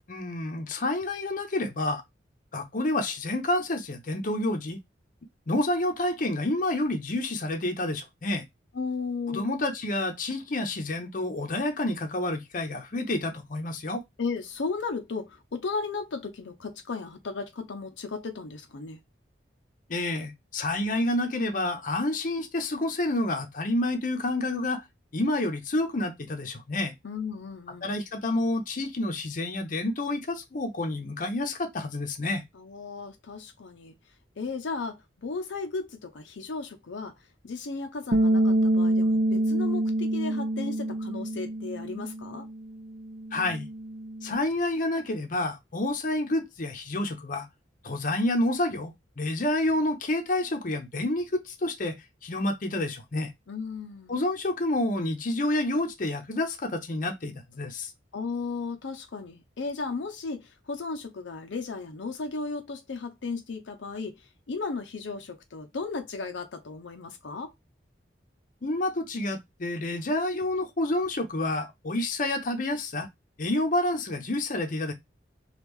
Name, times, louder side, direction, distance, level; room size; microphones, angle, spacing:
voice 1, 0.1-2.0 2.5-4.8 5.5-8.4 9.3-14.0 19.9-24.9 25.1-26.9 27.8-32.4 43.3-43.7 44.2-47.5 47.8-52.0 52.2-53.3 54.1-57.9 68.6-73.1 73.4-74.9, left 1 dB, 45° left, 0.7 m, -29 dB
voice 2, 8.7-9.4 14.2-19.0 27.0-27.9 32.5-33.9 34.4-37.1 37.4-42.5 53.5-54.1 58.1-64.2 64.5-67.5, left 4 dB, 85° left, 0.5 m, -35 dB
Bass guitar, 38.1-44.4, right 1 dB, 40° right, 0.4 m, -27 dB
3.1 x 2.4 x 3.5 m
head